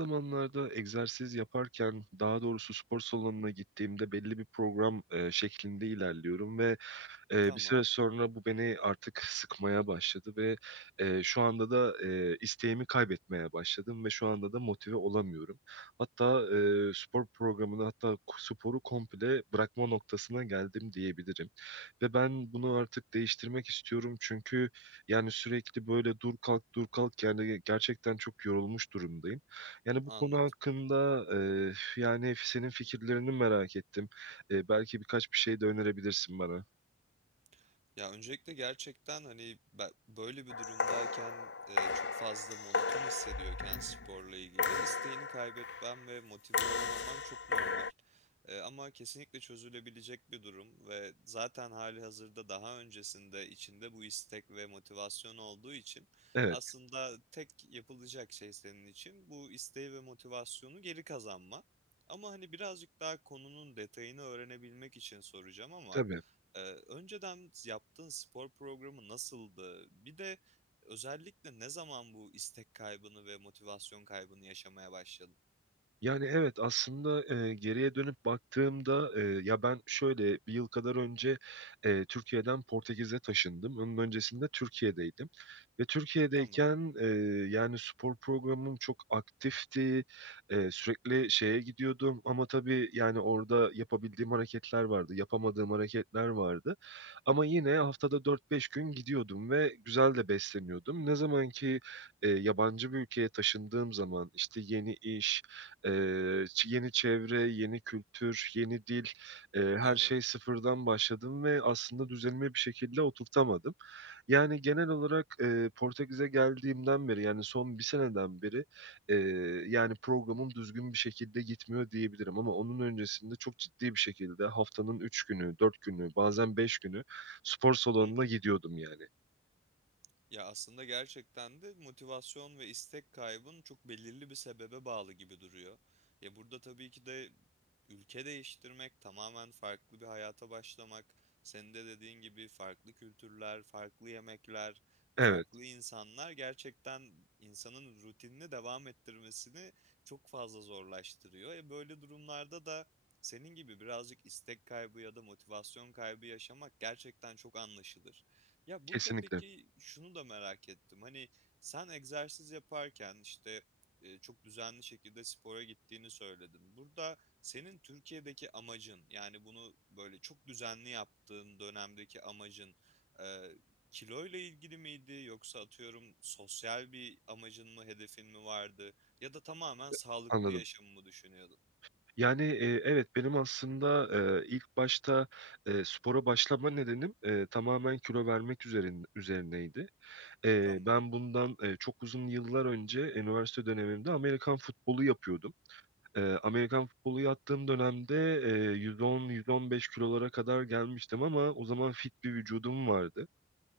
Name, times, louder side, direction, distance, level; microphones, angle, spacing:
voice 1, 0.0-15.9 16.2-36.6 56.3-56.5 65.9-66.2 76.0-129.1 145.2-145.4 158.9-159.4 180.3-180.6 182.2-195.8 196.1-203.3, right 3 dB, 65° right, 1.3 m, -33 dB
voice 2, 7.4-7.8 30.1-30.4 37.5-61.6 62.1-66.0 66.5-70.6 70.8-75.3 86.4-86.7 109.8-110.1 128.0-128.1 130.3-137.4 137.9-141.0 141.4-145.0 145.3-152.9 153.2-163.6 164.0-173.6 173.9-181.6 190.6-191.0, right 4 dB, 35° right, 4.5 m, -47 dB
sound 1, 40.5-44.2 44.6-46.0 46.5-47.9, left 4 dB, 65° left, 1.4 m, -35 dB
head